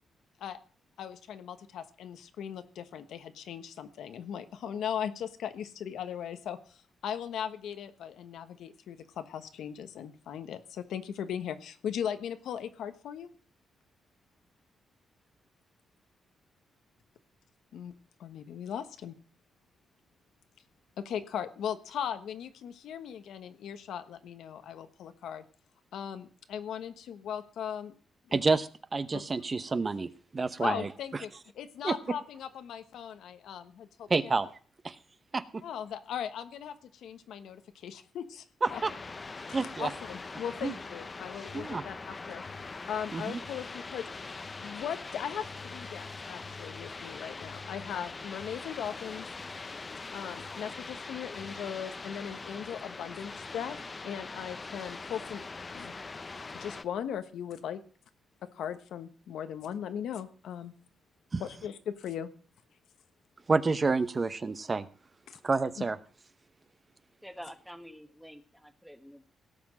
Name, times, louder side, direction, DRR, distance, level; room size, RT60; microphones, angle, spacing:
voice 1, 1.0-6.8 7.0-13.3 17.7-17.9 18.2-19.1 21.0-25.4 25.9-27.9 28.3-28.4 29.1-29.2 30.6-34.1 35.6-38.4 38.7-38.8 39.5-42.4 42.9-44.1 44.6-49.3 50.1-53.8 54.0-55.4 55.7-55.9 56.5-57.8 58.5-60.7 61.4-62.3 65.3-65.4 65.8-65.9, left 8 dB, 90° left, 10 dB, 1.2 m, -38 dB
voice 2, 28.3-30.9 31.8-31.9 34.1-34.5 34.8-34.9 35.3-35.4 38.6-38.9 39.5-39.9 40.6-40.7 41.5-41.8 43.1-43.4 61.3-61.4 63.5-64.9 65.4-66.0, right 4 dB, 30° right, 13 dB, 0.9 m, -28 dB
sound 1, 38.6-56.8, left 3 dB, 30° left, 0.8 m, -42 dB
voice 3, 67.2-69.3, equal, ahead, 9 dB, 1.4 m, -48 dB
17.5 x 6.0 x 7.7 m, 0.43 s
cardioid pair, 115°, 0 cm